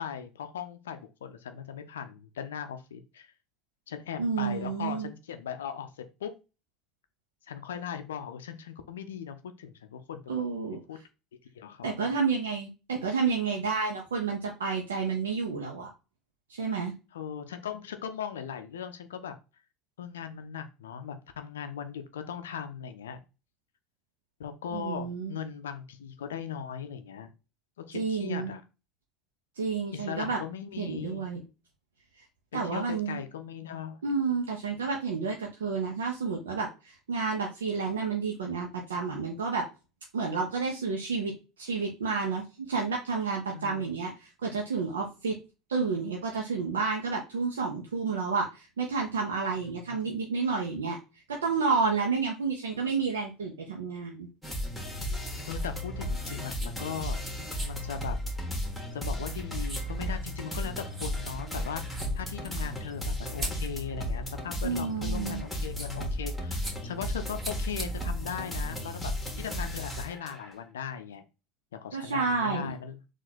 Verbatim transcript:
ไปเพราะห้องฝ่ายบุคคลของฉันมันจะไม่ผ่านด้านหน้าออฟฟิศฉันแออืบไปแล้วพอฉันมเขียนใบลาออกเสร็จปุ๊บฉันค่อยไลน์บอกฉันฉันก็ไม่ดีนะพูดถึงฉันก็ควรจะเอแบบไม่พูดอดีๆกับเขาแต่ก็บ้างทำยังไงแต่ก็ทำยังไงได้นะคนมันจะไปใจมันไม่อยู่แล้วอะใช่ไหมเธอฉันก็ฉันก็มองหลายๆเรื่องฉันก็แบบเอองานมันหนักเนาะแบบทำงานวันหยุดก็ต้องทำอะไรเงี้ยแล้วก็อืเงินมบางทีก็ได้น้อยอะไรเงี้ยก็เครียดจริงเครียดอ่ะจริงอิสระฉันก็แบบก็ไม่มีเห็นด้วยไปเที่ยวไกแต่ว่ามัน ลๆก็ไม่ได้อืมแต่ฉันก็แบบเห็นด้วยกับเธอนะถ้าสมมติว่าแบบงานแบบฟรีแลนซ์น่ะมันดีกว่างานประจำอ่ะมันก็แบบเหมือนเราก็ได้ซื้อชีวิตชีวิตมาเนาะฉันแบบทำงานประจำอย่างเงี้ยกว่าจะถึงออฟฟิศตื่นอย่างเงี้ยกว่าจะถึงบ้านก็แบบทุ่มสองทุ่มแล้วอ่ะไม่ทันทำอะไรอย่างเงี้ยทำนิดนิดหน่อยๆอย่างเงี้ยก็ต้องนอนแล้วไม่งั้นพรุ่งนี้ฉันก็ไม่มีแรงตื่นไปทำงานเออแต่พูดถึงจริงๆอะมันก็มันจะแบบจะบอกว่าดีก็ไม่ได้จริงๆมันก็แล้วแต่คนเนาะแบบว่าถ้าที่ทำงานเธอแบบมันโอเคอะไรเงี้ยสภาพแวอืดล้อมที่ร่วมงานโอเคมเงินโอเคฉันว่าเธอก็โอเคจะทำได้นะแล้วแบบที่ทำงานเธออาจจะให้ลาหลายวันได้ไงอย่างของก็ใช่ฉันอะมันไม่ได้มัน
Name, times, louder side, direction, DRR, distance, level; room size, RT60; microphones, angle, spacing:
voice 1, 0.0-3.3 3.9-6.3 7.5-10.4 10.9-11.0 11.5-12.1 17.1-19.3 20.0-23.2 24.4-27.3 27.8-28.6 29.9-31.3 32.5-34.0 43.5-43.9 49.7-50.1 55.5-57.2 57.6-58.2 58.9-71.2 71.7-73.0, left 8 dB, 80° left, 8 dB, 0.4 m, -39 dB
voice 2, 4.2-5.1 10.3-10.8 11.8-15.9 16.5-16.9 24.7-25.4 27.9-28.5 29.6-30.4 30.8-31.4 32.5-33.2 34.0-39.7 40.1-45.4 45.7-51.0 51.3-54.3 64.6-65.4 71.9-72.7, right 5 dB, 85° right, 0 dB, 0.6 m, -30 dB
sound 1, 54.4-70.5, equal, 5° left, 1.7 m, -34 dB
sound 2, 56.2-69.3, equal, 25° right, 1.9 m, -44 dB
3.9 x 2.4 x 4.3 m, 0.30 s
hypercardioid pair, 75°, 0 cm